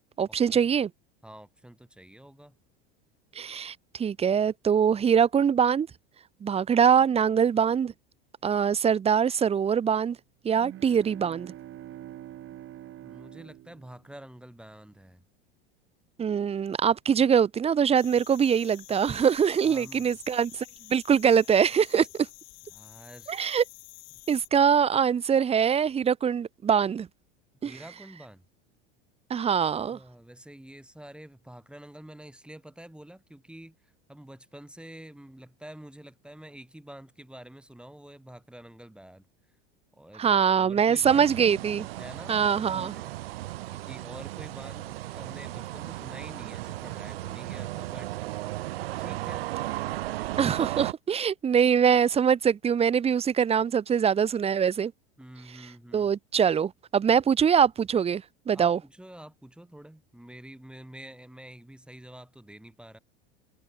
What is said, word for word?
Option चाहिए? हाँ, option तो चाहिए होगा। ठीक है, तो हीराकुंड बांध, भाखड़ा नांगल बांध, अ, सरदार सरोवर बांध, या टिहरी बांध। मुझे लगता है भाखड़ा रंगल बांध है। हम्म आपकी जगह होती ना तो शायद मेरे को भी यही लगता। हम लेकिन इसका आंसर बिल्कुल गलत है। यार, इसका आंसर है हीराकुंड बांध। हीराकुंड बांध। हाँ। अच्छा, वैसे ये सारे भाखड़ा नंगल मैंने इसलिए पता है बोला क्योंकि हम बचपन से म, लगता है मुझे लगता है मैं एक ही बांध के बारे में सुना हूँ, वो है भाखड़ा नंगल बांध। और हाँ और मैं कोई समझ बांध गई थी। है ना, हाँ हाँ। क्योंकि और कोई बांध हमने बचपन से सुना ही नहीं है, ऐसे पढ़ाया तो नहीं गया था, बट ठीक है। नहीं मैं समझ सकती हूँ, मैंने भी उसी का नाम सबसे ज्यादा सुना है वैसे। हम्म हम्म हम्म। तो चलो, अब मैं पूछूँ या आप पूछोगे? आप बताओ। पूछो, आप पूछो थोड़े। मेरी मैं मैं, मैं एक भी सही जवाब तो दे नहीं पा रहा।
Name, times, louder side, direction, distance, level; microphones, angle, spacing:
voice 1, 0.2-0.9 3.4-5.9 6.4-7.9 8.4-10.2 10.4-11.5 16.2-22.0 23.3-23.6 24.3-27.1 27.6-27.7 29.3-30.0 40.2-41.9 42.3-42.9 50.4-54.9 55.9-58.8, right 7 dB, 20° right, 0.7 m, -23 dB
voice 2, 1.2-2.6 13.0-15.2 19.6-20.2 22.7-23.4 27.6-28.4 29.9-39.3 39.9-41.3 42.0-43.4 43.7-48.1 49.0-49.5 55.2-56.1 58.5-63.0, right 1 dB, 5° right, 4.2 m, -47 dB
sound 1, 10.5-14.5, right 12 dB, 45° right, 7.4 m, -45 dB
sound 2, 17.9-24.5, left 28 dB, 60° left, 5.6 m, -49 dB
sound 3, 41.0-50.9, right 16 dB, 75° right, 1.2 m, -35 dB
hypercardioid pair, 95°, 30 cm